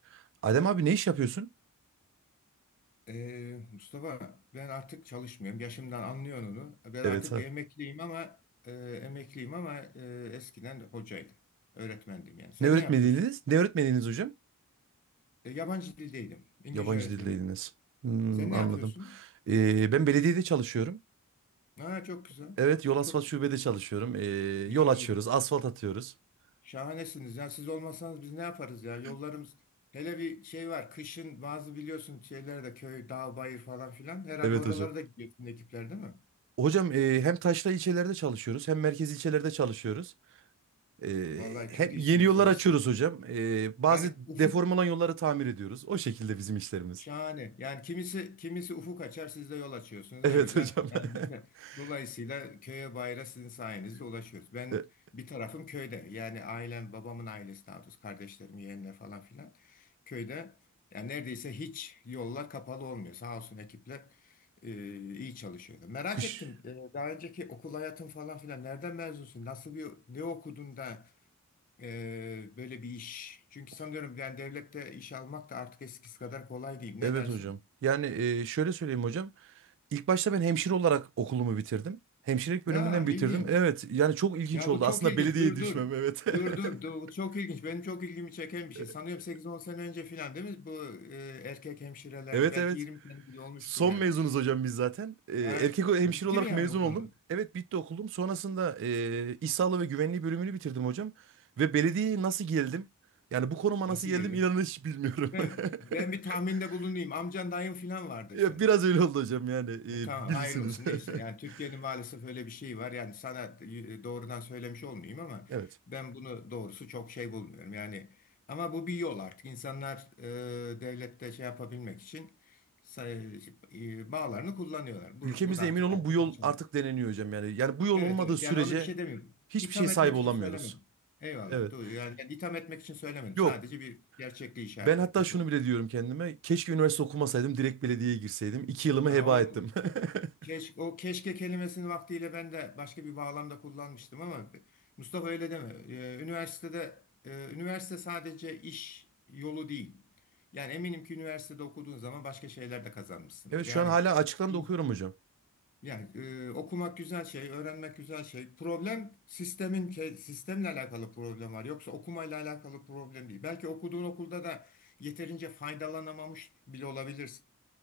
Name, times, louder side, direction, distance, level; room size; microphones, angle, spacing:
voice 1, 0.4-1.5 7.0-7.4 12.6-14.3 16.7-17.7 18.0-18.9 19.5-21.0 22.6-26.1 29.1-29.2 34.4-34.9 36.6-40.1 41.0-44.1 44.4-47.0 50.2-51.3 51.6-51.8 54.7-54.8 66.2-66.3 77.0-79.3 79.9-82.0 82.3-86.6 88.8-88.9 92.3-92.8 93.6-101.1 101.6-102.9 103.3-105.7 108.3-111.2 115.5-115.7 125.2-128.9 129.5-130.6 131.5-131.7 133.4-133.6 134.8-140.3 153.5-155.1, right 7 dB, 55° right, 0.3 m, -29 dB
voice 2, 3.1-8.4 8.6-11.3 11.7-13.3 15.4-17.4 18.3-19.2 21.8-22.6 23.1-23.2 24.7-25.1 26.6-29.6 29.9-36.2 41.3-42.6 43.9-44.6 47.0-51.5 51.7-54.8 55.1-60.6 60.9-71.1 71.8-77.6 82.7-83.6 84.5-85.9 86.3-94.1 95.4-95.7 96.0-97.1 103.9-104.5 105.3-108.6 109.9-115.6 115.9-122.6 122.9-126.5 127.9-129.3 129.6-130.8 131.2-135.5 139.1-139.6 140.4-144.6 145.0-150.0 150.5-154.0 154.5-154.7 155.8-167.4, left 4 dB, 40° left, 0.4 m, -40 dB
3.1 x 2.3 x 2.7 m
head